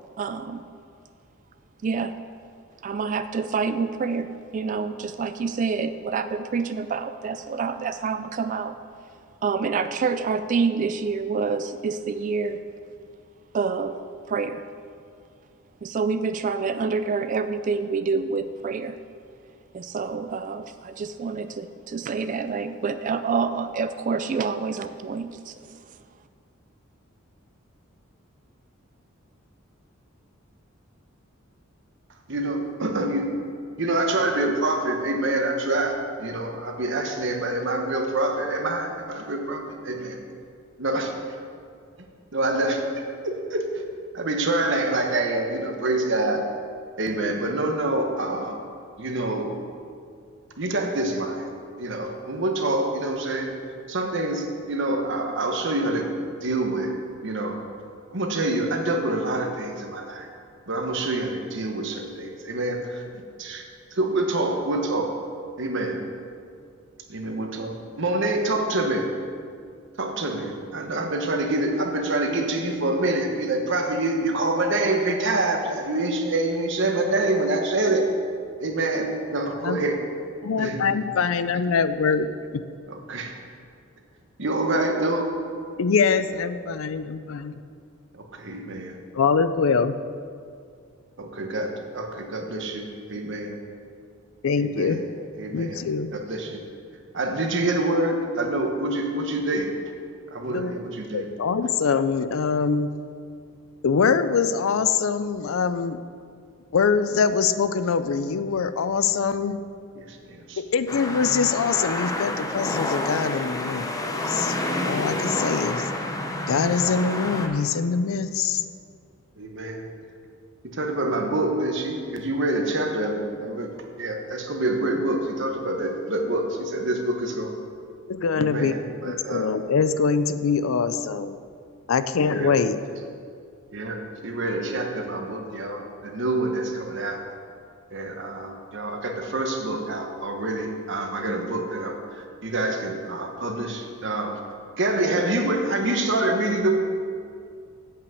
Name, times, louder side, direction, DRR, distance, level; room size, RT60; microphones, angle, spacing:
voice 1, 0.2-0.6 1.8-2.2 2.8-8.8 9.4-12.6 13.5-14.0 14.3-14.6 15.8-19.0 19.7-26.0, right 5 dB, 40° right, 11 dB, 0.3 m, -27 dB
voice 2, 32.3-33.3 33.8-40.2 40.8-41.1 42.3-43.8 44.1-46.4 47.0-48.6 49.0-49.5 50.6-51.5 51.8-53.5 53.9-56.1 56.4-56.9 57.2-57.6 58.1-60.3 60.7-63.7 63.9-65.1 65.6-66.0 67.1-69.1 70.0-78.1 78.6-80.0 80.6-80.8 82.9-83.4 84.4-85.3 88.1-89.0 91.2-93.6 94.6-95.0 95.3-95.8 96.1-96.6 97.1-99.7 100.3-101.3 110.0-110.6 119.4-119.9 120.6-127.5 128.3-129.5 132.3-132.5 133.7-137.2 137.9-144.4 144.8-146.8, right 2 dB, 60° right, 3 dB, 1.1 m, -26 dB
voice 3, 80.4-82.6 85.8-87.5 89.1-89.9 94.4-95.0 95.5-96.1 100.4-100.8 101.1-102.9 103.8-106.0 106.7-109.6 110.7-114.6 114.8-115.9 116.5-118.6 128.1-128.7 129.0-131.4 131.9-132.8, left 5 dB, 75° left, 12 dB, 0.5 m, -23 dB
sound 1, 110.9-117.5, left 1 dB, 15° left, 0.7 m, -29 dB
8.3 x 5.8 x 7.8 m, 2.3 s
head